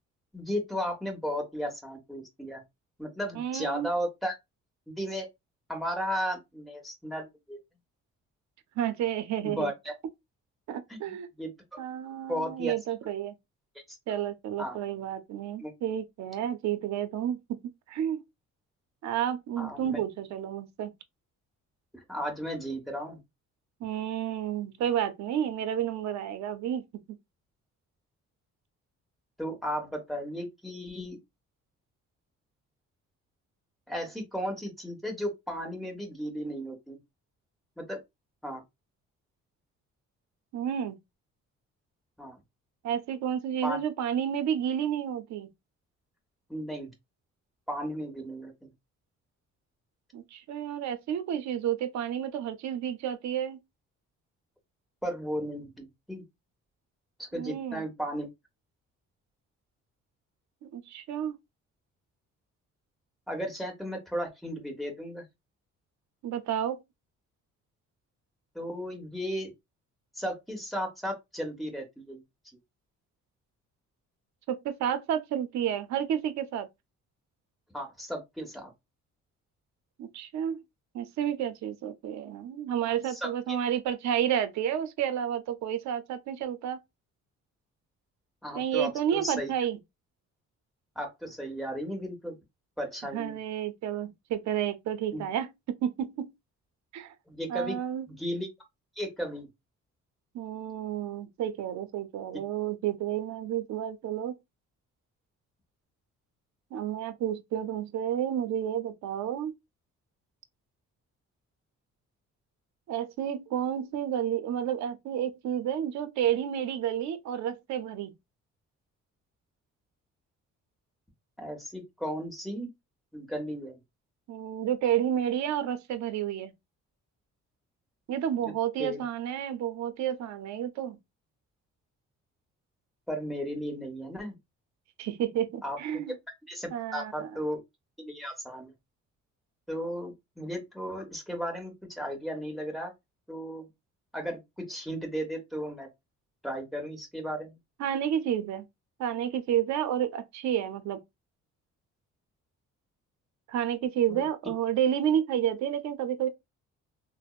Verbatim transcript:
ये तो आपने बहुत ही आसान पूछ दिया। मतलब हम्म। ज्यादा होता है हिंदी में, हमारा नेशनल अरे बर्ड है। ये तो हाँ, बहुत ही ये तो आसान सही है। है। चलो चलो, हाँ कोई बात नहीं, ठीक है, जीत गए तुम। आप हाँ तुम मैं पूछो चलो मुझसे। आज मैं जीत रहा हूँ। हम्म, कोई बात नहीं, मेरा भी नंबर आएगा अभी। तो आप बताइए कि ऐसी कौन सी चीज है जो पानी में भी गीली नहीं होती। मतलब हाँ। हम्म। हाँ ऐसी कौन सी चीज है पानी, जो पानी में भी गीली नहीं होती? नहीं, पानी में भी नहीं होती। अच्छा यार, ऐसी भी कोई चीज होती है? पानी में तो हर चीज भीग जाती है। पर वो नहीं दिखती, उसको जितना हम्म। भी पानी। अच्छा। अगर चाहे तो मैं थोड़ा हिंट भी दे दूंगा। बताओ। तो ये सबके साथ साथ चलती रहती है ये चीज। सबके साथ साथ चलती है, हर किसी के साथ? हाँ सबके साथ। अच्छा, ऐसे भी क्या चीज होती है यार? हाँ हमारे साथ तो बस सबके। हमारी परछाई रहती है, उसके अलावा तो कोई साथ साथ नहीं चलता। हाँ कहीं तो ये आप तो नहीं तो है सही, परछाई? आप तो सही आ रही है बिल्कुल। परछाई है। अरे चलो, शुक्र है, एक तो ठीक आया। ये कभी हाँ। गीली, ये कभी। हम्म, सही कह रहे हो, सही कह रहे हो, जीत गई मैं भी इस बार। चलो, अब मैं पूछती हूँ तुमसे। मुझे ये बताओ, ऐसी कौन सी गली, मतलब ऐसी एक चीज है जो टेढ़ी मेढ़ी गली और रस से भरी? ऐसी कौन सी गली है हम्म, जो टेढ़ी मेढ़ी है और रस से भरी हुई है। ये तो जो बहुत ही टेढ़ी, आसान है, बहुत ही आसान है ये तो। पर मेरे लिए नहीं है ना। आप मुझे पहले से पता था हाँ। तो इसके लिए आसान है। तो मुझे तो इसके बारे में कुछ आइडिया नहीं लग रहा। तो अगर कुछ हिंट दे दे तो मैं ट्राई करूं इसके बारे में। खाने की चीज है, खाने की चीज है और अच्छी है, मतलब खाने की चीज है रोटी। और डेली भी नहीं खाई जाती है, लेकिन कभी कभी।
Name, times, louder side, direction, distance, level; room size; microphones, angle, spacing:
voice 1, 0.3-2.6 3.0-4.4 4.9-5.3 5.7-7.6 9.4-9.9 10.9-11.8 12.3-12.7 13.9-14.0 14.6-14.8 15.6-15.7 19.6-20.0 22.1-23.2 29.4-31.2 33.9-37.0 37.8-38.0 38.4-38.6 42.2-42.4 43.6-43.8 46.5-46.9 47.7-48.7 55.0-56.2 57.2-58.3 63.3-65.2 68.5-69.5 70.2-72.2 77.7-78.7 82.9-83.6 88.4-89.5 90.9-92.4 92.8-93.4 95.1-95.2 97.3-97.8 98.1-98.5 99.0-99.5 121.4-122.7 123.1-123.8 128.8-129.0 133.1-134.4 135.6-136.0 136.5-137.6 138.0-138.7 139.7-142.9 143.3-143.7 144.1-145.9 146.4-147.6 154.1-154.2, equal, ahead, 1.2 m, -35 dB
voice 2, 3.4-3.9 8.8-9.7 10.7-11.3 11.8-13.3 14.1-17.6 17.9-18.2 19.0-20.9 23.8-26.8 40.5-41.0 42.8-45.5 50.1-53.6 57.3-57.8 60.6-61.3 66.2-66.8 74.5-76.7 80.0-80.6 80.9-86.8 88.5-89.8 93.1-95.5 95.8-96.3 96.9-97.1 97.5-98.0 100.3-104.3 106.7-109.5 112.9-118.1 124.3-126.5 128.1-131.0 135.0-136.1 136.7-137.3 147.8-148.7 149.0-151.0 153.5-156.3, right 10 dB, 65° right, 0.5 m, -30 dB
3.4 x 2.0 x 2.3 m
cardioid pair, 90°, 30 cm